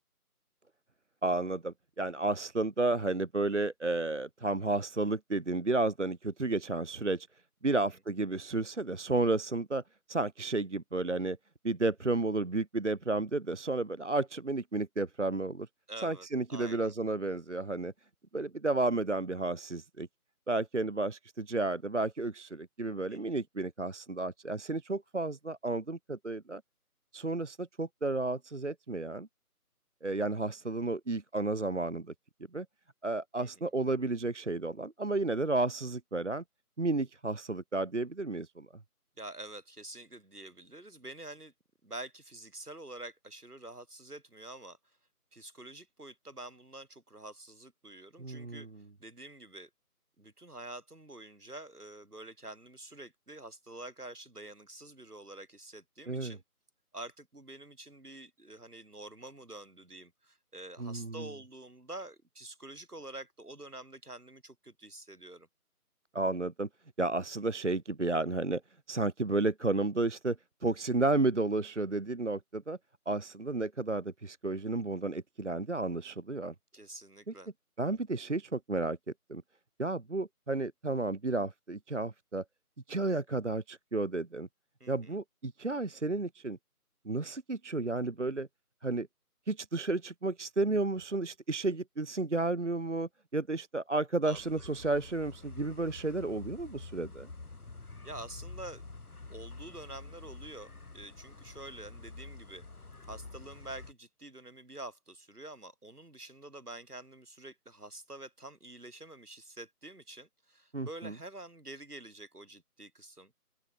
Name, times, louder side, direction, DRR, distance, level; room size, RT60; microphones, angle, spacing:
voice 1, 1.2-7.3 7.6-9.8 10.1-11.4 11.6-15.7 16.0-17.9 18.3-20.1 20.5-26.6 27.1-29.3 30.0-32.1 32.5-32.7 33.0-36.4 36.8-38.7 48.2-48.7 56.1-56.4 60.8-61.3 66.1-66.7 67.0-68.6 68.9-70.4 70.6-72.8 73.1-76.5 77.3-77.4 77.8-79.0 79.3-79.4 79.8-82.4 82.9-84.5 84.9-86.6 87.1-88.5 88.8-89.1 89.5-97.3 110.7-111.1, right 2 dB, 50° right, 0.9 m, -32 dB
voice 2, 15.9-16.9 23.1-23.4 33.4-33.7 39.2-41.5 41.8-44.8 45.3-48.7 49.0-49.7 50.2-56.4 56.9-65.5 76.7-77.5 84.8-85.2 94.2-94.6 98.0-98.8 99.3-102.6 103.1-113.3, right 2 dB, 75° right, 4.4 m, -47 dB
sound 1, 94.3-103.9, left 3 dB, 75° left, 1.7 m, -48 dB
open air
figure-of-eight pair, 165°, 46 cm